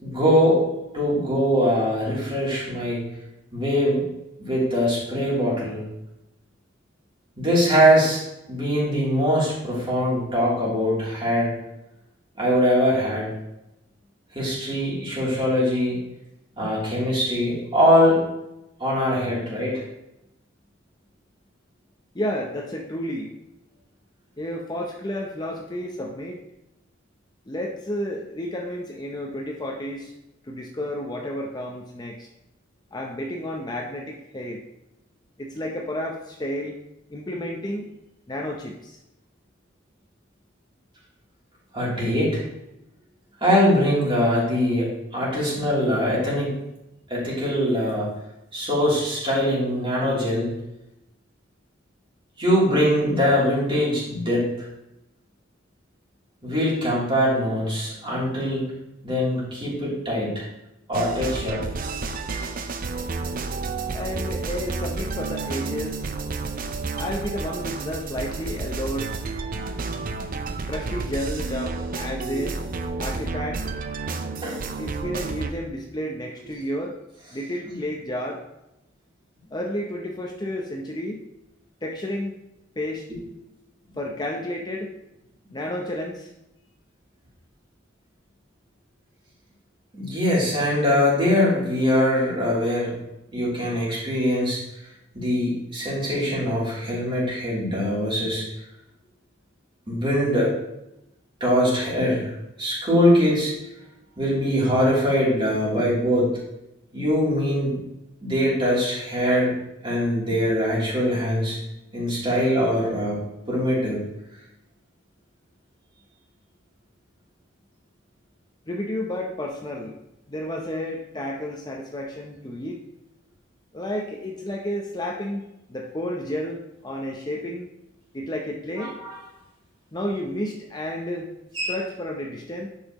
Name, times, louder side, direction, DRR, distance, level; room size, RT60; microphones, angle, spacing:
voice 1, 0.0-0.6 0.9-3.0 3.5-4.0 4.4-5.8 7.4-8.2 8.5-11.5 12.4-13.3 14.3-16.0 16.6-18.2 18.8-19.8 41.7-42.4 43.4-46.5 47.1-48.1 48.5-50.5 52.4-54.5 56.4-58.6 59.0-60.4 60.9-61.6 74.4-74.6 77.7-77.8 89.9-92.9 93.3-94.6 95.1-98.4 99.9-100.5 101.4-102.3 102.6-103.5 104.2-106.3 106.9-107.8 108.2-109.5 109.8-111.6 111.9-113.2 113.5-114.0 128.8-129.1 131.5-131.7, equal, 25° right, -6 dB, 3.2 m, -22 dB
voice 2, 22.1-23.3 24.4-26.4 27.5-30.1 30.4-32.3 32.9-34.6 35.4-36.8 37.1-37.9 38.3-39.0 63.9-66.1 66.9-69.1 70.7-72.6 73.0-73.6 74.8-77.0 77.3-78.4 79.5-81.2 81.8-82.3 82.8-83.0 84.0-84.9 85.5-86.3 118.7-119.9 120.3-122.8 123.7-127.7 128.1-128.9 129.9-131.3 131.7-132.7, left 1 dB, 20° left, 0 dB, 0.7 m, -31 dB
sound 1, 60.9-75.5, right 3 dB, 45° right, 0.6 m, -31 dB
10.0 x 5.6 x 3.0 m, 0.89 s
head